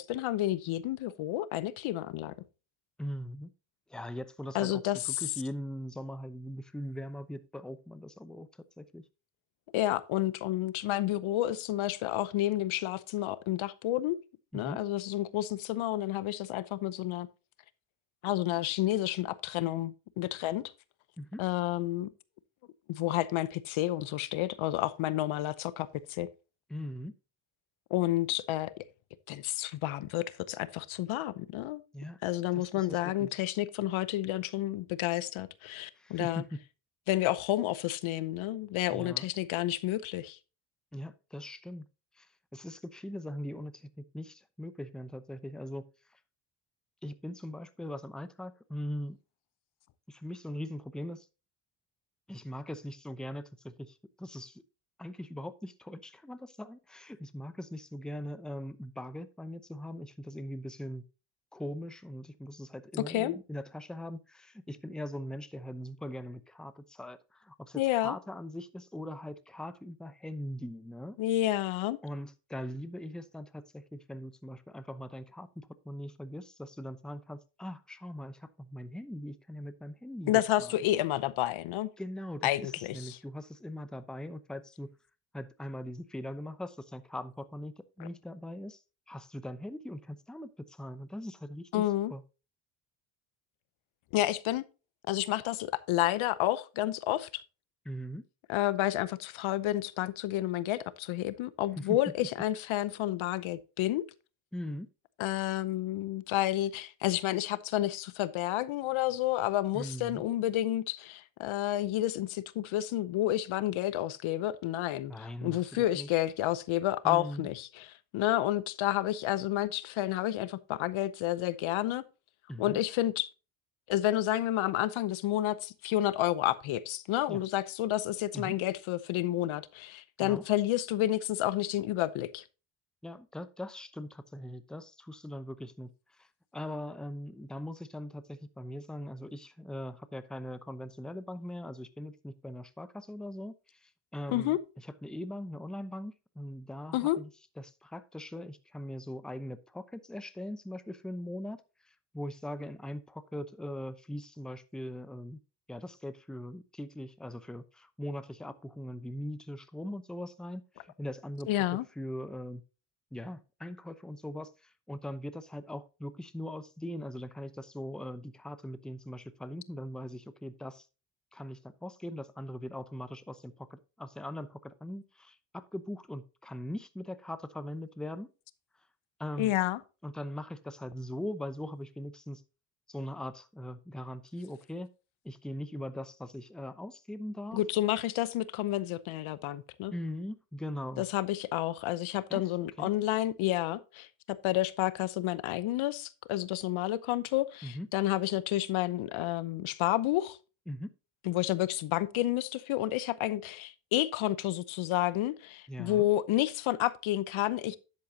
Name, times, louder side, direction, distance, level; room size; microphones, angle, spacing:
voice 1, 0.0-2.3 4.5-5.2 9.7-14.2 14.5-17.3 18.2-20.6 21.4-22.1 22.9-26.3 27.9-28.7 29.3-31.8 32.2-36.4 37.1-40.4 63.1-63.4 67.8-68.2 71.2-72.0 80.3-81.9 82.4-83.2 88.0-88.1 91.7-92.1 94.1-94.6 95.1-97.4 98.5-104.0 105.2-122.0 122.6-123.3 123.9-132.4 144.3-144.6 146.9-147.2 161.5-161.8 179.4-179.8 187.5-189.9 191.0-200.4 201.2-207.8, left 14 dB, 70° left, 0.8 m, -30 dB
voice 2, 3.0-3.5 3.9-8.5 8.8-9.0 14.5-14.8 21.2-21.4 26.7-27.1 31.9-32.2 32.5-33.3 36.0-36.6 38.9-39.3 40.9-41.9 42.2-42.3 42.5-45.8 47.0-49.2 50.1-51.3 52.3-54.6 55.0-61.0 61.5-71.2 72.0-80.7 82.0-84.9 85.3-88.8 89.1-91.8 92.1-92.2 97.9-98.2 101.8-101.9 104.5-104.9 109.7-110.2 115.1-116.1 117.0-117.5 122.5-122.8 127.3-127.4 128.3-128.5 130.2-130.4 133.0-135.9 136.2-136.3 136.5-143.5 143.8-144.6 144.8-147.3 147.6-151.6 152.1-155.4 155.7-160.6 161.0-162.6 163.1-164.5 164.9-170.8 171.3-178.3 179.2-179.5 180.0-182.4 182.9-184.9 185.2-187.6 189.9-191.1 192.3-192.4 192.8-192.9 197.6-197.9 200.7-200.9 205.7-206.1, left 1 dB, ahead, 0.7 m, -41 dB
10.5 x 7.8 x 2.8 m
cardioid pair, 85°, 50 cm